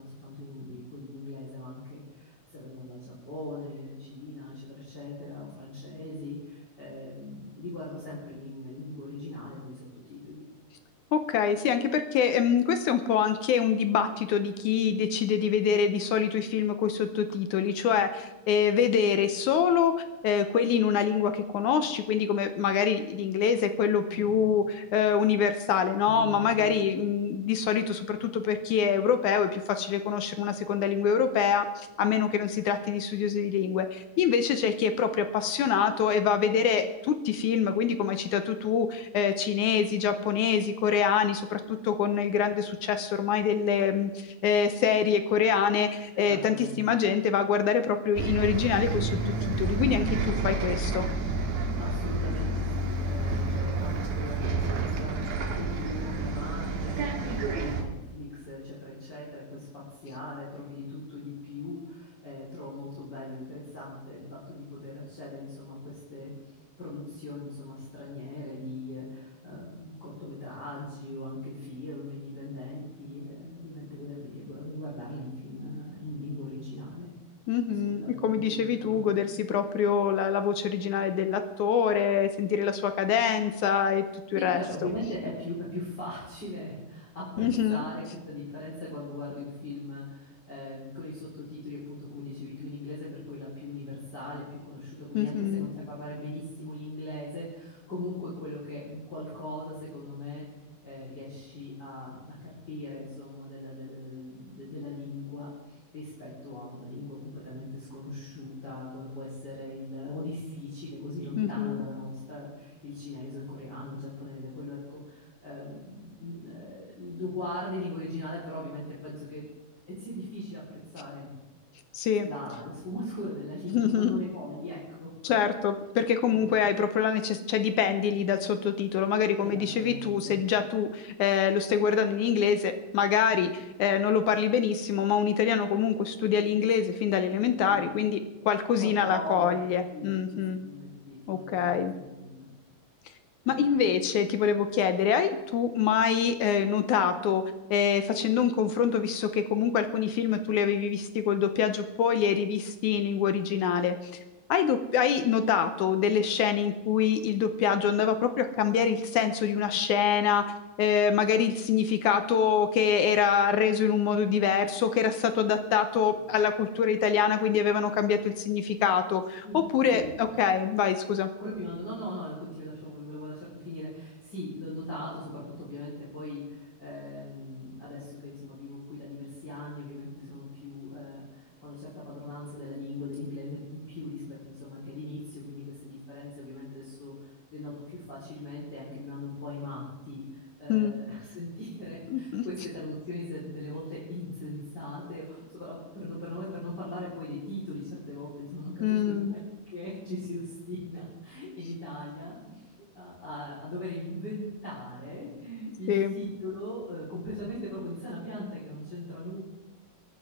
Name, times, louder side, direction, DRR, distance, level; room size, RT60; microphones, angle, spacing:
voice 1, 0.0-10.5 24.1-24.4 26.0-26.7 46.1-46.8 51.8-77.1 77.7-79.1 84.3-100.5 100.8-119.4 119.9-120.6 120.9-121.3 122.2-125.5 126.3-126.6 129.4-130.4 137.7-137.9 138.8-142.5 143.4-143.9 166.1-166.3 169.4-169.6 169.9-170.1 171.4-199.4 199.7-209.4, left 2 dB, 30° left, -7 dB, 4.6 m, -39 dB
voice 2, 11.1-19.9 20.2-31.7 32.0-51.1 77.5-84.6 87.4-87.8 95.1-95.7 111.4-111.8 121.9-122.3 123.7-124.2 125.2-138.2 138.5-140.6 141.3-141.9 143.5-147.4 147.7-154.0 154.5-160.5 160.8-171.3 190.7-191.0 192.1-192.4 198.8-199.3 205.9-206.1, left 8 dB, 75° left, 9 dB, 2.0 m, -25 dB
Bus, 48.2-57.8, right 3 dB, 85° right, 3.3 m, -29 dB
23.0 x 12.0 x 3.6 m, 1.1 s
omnidirectional pair, 4.0 m